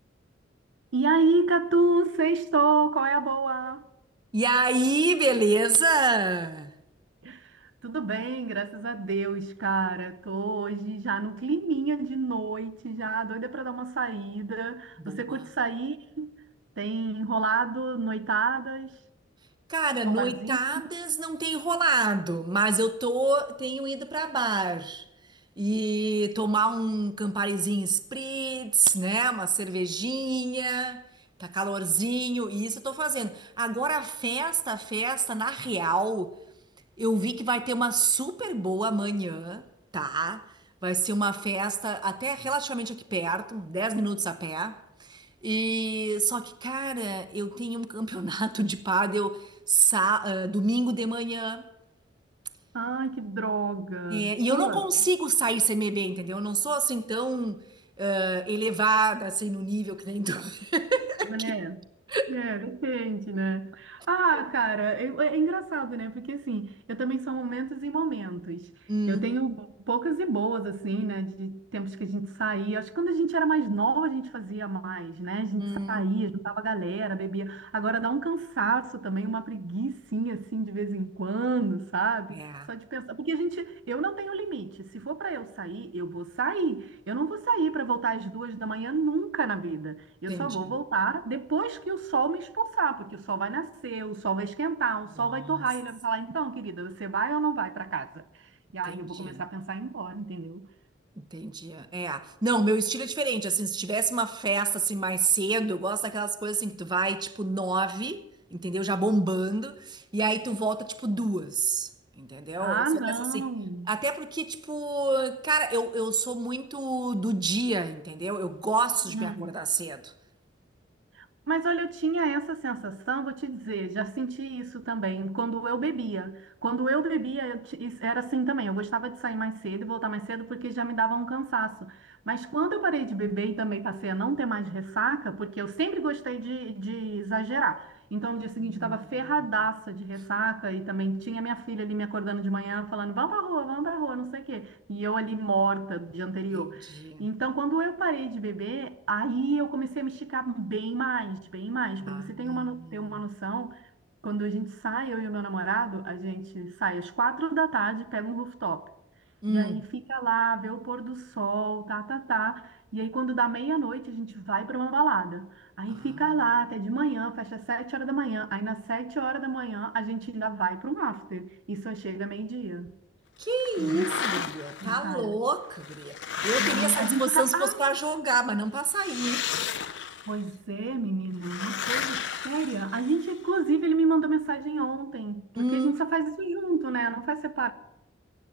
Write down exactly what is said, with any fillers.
E aí, Catu, sextou, qual é a boa? E aí, beleza? Tudo bem, graças a Deus, cara. Tô hoje já no climinha de noite, já doida pra dar uma saída. Você curte Boa. sair? Tem rolado noitadas Cara, no barzinho? noitadas não tem rolado, mas eu tô, tenho ido pra bar e tomar um Camparizinho Spritz, né? Uma cervejinha, tá calorzinho, e isso eu tô fazendo. Agora a festa, a festa, na real, eu vi que vai ter uma super boa amanhã, tá? Vai ser uma festa até relativamente aqui perto, dez minutos a pé. E só que, cara, eu tenho um campeonato de pádel sá- ah, domingo de manhã. Ai, que droga. É, e eu não Putz. consigo sair sem beber, entendeu? Eu não sou assim tão ah, elevada assim no nível que nem tu. É, é, depende, né? Ah, cara, é, é engraçado, né? Porque assim, eu também sou momentos e momentos. Eu Hum, tenho poucas e boas, assim, né? De tempos que a gente saía. Acho que quando a gente era mais nova, a gente fazia mais, né? A gente saía, hum. juntava a galera, bebia. Agora dá um cansaço também, uma preguicinha, assim, de vez em quando, sabe? Só É. de pensar. Porque a gente, eu não tenho limite. Se for pra eu sair, eu vou sair. Eu não vou sair pra voltar às duas da manhã nunca na vida. Eu só vou Entendi. voltar depois que o sol me expulsar, porque o sol vai nascer, o sol vai esquentar, o sol vai torrar e ele vai Nossa, falar: então, querida, você vai ou não vai para casa? E aí eu vou começar a entendi. pensar em ir embora, entendeu? Entendi. É. Não, meu estilo é diferente. Assim, se tivesse uma festa assim mais cedo, eu gosto daquelas coisas assim que tu vai tipo nove, entendeu? Já bombando, e aí tu volta tipo duas, entendeu? Eu Ah, sou dessa assim. não. Até porque, tipo, cara, eu, eu sou muito do dia, entendeu? Eu gosto de me acordar Hum. cedo. Mas olha, eu tinha essa sensação, vou te dizer, já senti isso também quando eu bebia. Quando eu bebia, eu ti- isso era assim também. Eu gostava de sair mais cedo e voltar mais cedo porque já me dava um cansaço. Mas quando eu parei de beber e também passei a não ter mais ressaca, porque eu sempre gostei de, de exagerar. Então, no dia seguinte, estava ferradaça de ressaca e também tinha minha filha ali me acordando de manhã falando: vamos pra rua, vamos pra rua, não sei o quê. E eu ali morta do dia anterior. Entendi. Então, quando eu parei de beber, aí eu comecei a me esticar bem mais, bem mais. Para Ah, você ter uma, no- ter uma noção, quando a gente sai, eu e o meu namorado, a gente sai às quatro da tarde, pega um rooftop. E aí hum, fica lá, vê o pôr do sol, tá, tá, tá. E aí quando dá meia-noite, a gente vai para uma balada. Aí fica ah, lá até de manhã, fecha às sete horas da manhã. Aí nas sete horas da manhã, a gente ainda vai para um after. E só chega meio-dia. que isso, guria? Tá Cara, louca, guria. Eu teria e essa a gente fica. disposição se fosse pra jogar, mas não pra sair. Pois é, menina, uma coisa séria. A gente, inclusive, ele me mandou mensagem ontem, porque a gente só Hum. faz isso junto, né? Não faz separado.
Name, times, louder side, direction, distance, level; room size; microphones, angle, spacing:
voice 1, 0.9-3.8 7.2-7.5 7.8-16.3 16.8-19.0 20.0-20.6 52.7-54.8 61.3-61.8 62.3-68.7 69.1-98.2 98.7-100.7 112.6-113.9 119.1-119.6 121.5-146.9 147.2-153.8 154.2-158.8 159.5-172.9 173.8-174.1 174.3-174.4 174.8-175.4 176.6-177.8 180.3-187.7, right 4 dB, 85° right, 0.7 m, -29 dB
voice 2, 4.3-6.7 15.0-15.4 19.7-25.0 25.6-31.1 31.4-36.3 37.0-39.7 39.9-40.5 40.8-51.7 54.1-57.6 58.0-61.6 62.1-62.3 68.9-69.3 75.6-76.1 82.3-82.7 90.3-90.8 95.4-95.6 98.9-99.4 101.2-108.2 108.5-111.9 112.2-112.8 113.3-113.4 113.9-120.1 138.6-139.0 146.5-147.3 152.0-153.2 159.4-159.8 173.4-176.2 176.4-179.5 185.6-186.0, right 3 dB, 25° right, 0.8 m, -28 dB
sound 1, 173.7-174.9 175.7-177.9 178.9-180.4 181.4-183.3, left 8 dB, 75° left, 0.7 m, -32 dB
15.0 x 9.2 x 7.9 m
head